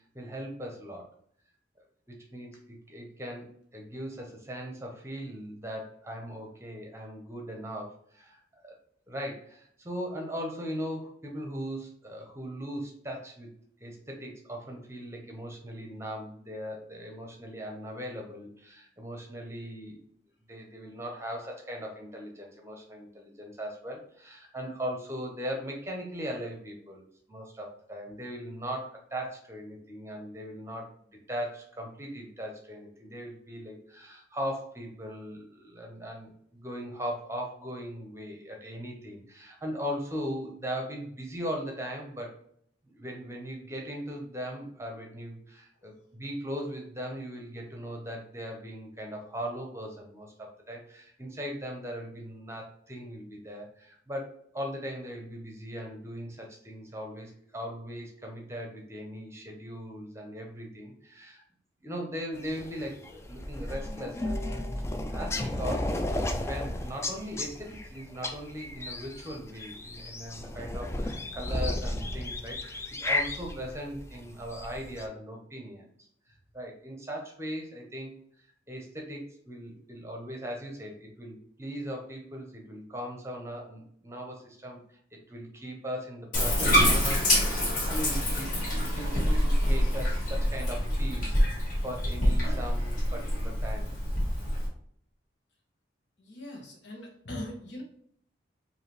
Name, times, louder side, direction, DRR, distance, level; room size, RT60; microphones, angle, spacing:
voice 1, 0.1-1.1 2.1-3.5 3.7-8.8 9.1-13.5 13.8-20.0 20.5-30.9 31.3-42.3 42.9-61.4 61.8-64.4 65.1-66.0 66.4-75.8 76.5-78.1 78.7-84.8 85.1-91.4 91.8-93.9, equal, 15° right, 1 dB, 0.8 m, -39 dB
sound 1, 62.4-75.1, left 1 dB, 15° left, 0.3 m, -34 dB
Bathtub (filling or washing), 86.3-94.7, equal, 45° left, 1.4 m, -26 dB
voice 2, 96.2-97.8, left 1 dB, 70° left, 0 dB, 1.2 m, -40 dB
4.8 x 2.8 x 3.0 m, 0.65 s
head